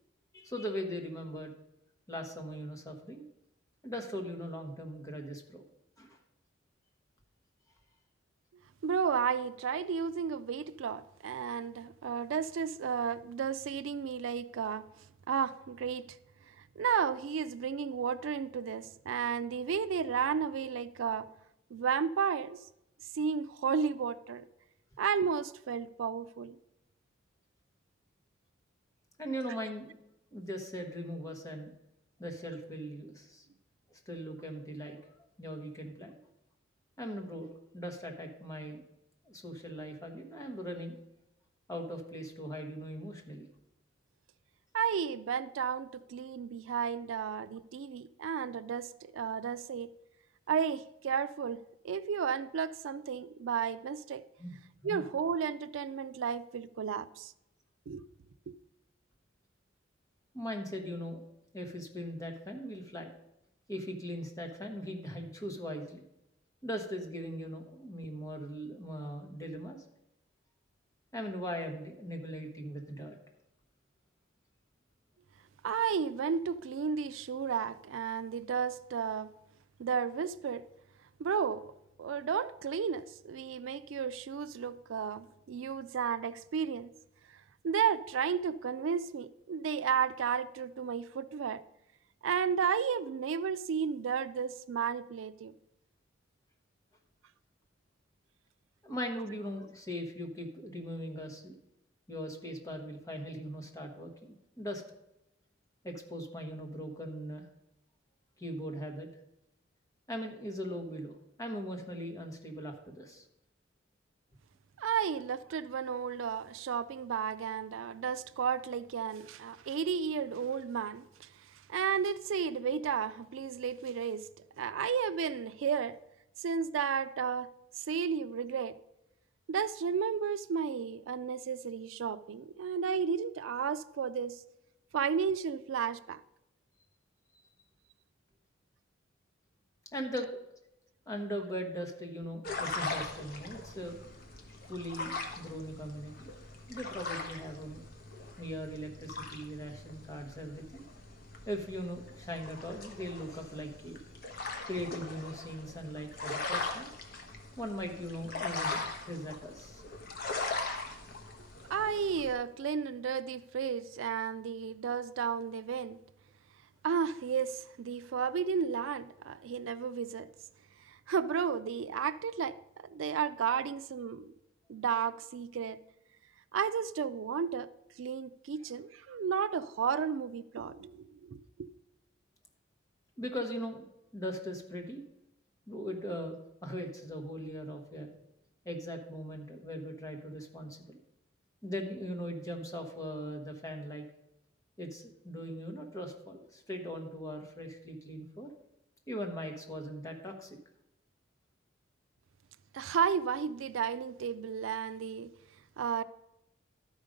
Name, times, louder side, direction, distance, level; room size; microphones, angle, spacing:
voice 1, 0.3-1.5 2.1-3.2 3.8-5.6 6.0-6.2 29.2-29.9 30.3-31.7 32.2-33.4 33.9-36.2 37.0-38.8 39.2-41.0 41.7-43.5 54.4-54.5 54.8-55.0 60.3-61.2 61.5-63.1 63.7-66.0 66.6-69.8 71.1-73.2 98.8-101.5 102.1-104.8 105.8-107.5 108.4-109.1 110.1-113.3 139.9-140.3 141.1-144.0 144.6-146.3 146.7-147.8 148.4-150.8 151.5-154.0 154.6-156.9 157.6-159.8 183.2-183.8 184.1-185.0 185.7-188.1 188.6-191.0 191.6-194.0 194.8-198.5 199.1-200.6, equal, 15° left, 1.2 m, -40 dB
voice 2, 8.8-14.8 15.3-16.1 16.8-21.3 21.7-22.6 23.2-24.4 25.0-26.6 44.7-49.9 50.5-54.2 54.8-57.3 57.9-58.0 58.5-58.6 75.6-79.3 79.8-80.7 81.2-81.7 82.0-86.9 87.6-91.6 92.2-95.5 114.8-121.3 121.7-124.3 124.6-126.0 126.4-127.5 127.8-128.8 129.5-134.4 134.9-136.2 161.7-166.0 166.8-170.3 170.9-172.6 172.9-174.3 174.7-175.8 176.5-177.7 178.0-181.7 202.7-205.3 205.8-206.0, right 7 dB, 90° right, 0.4 m, -33 dB
sound 1, 142.4-162.4, left 3 dB, 50° left, 1.1 m, -40 dB
12.0 x 5.1 x 5.1 m
head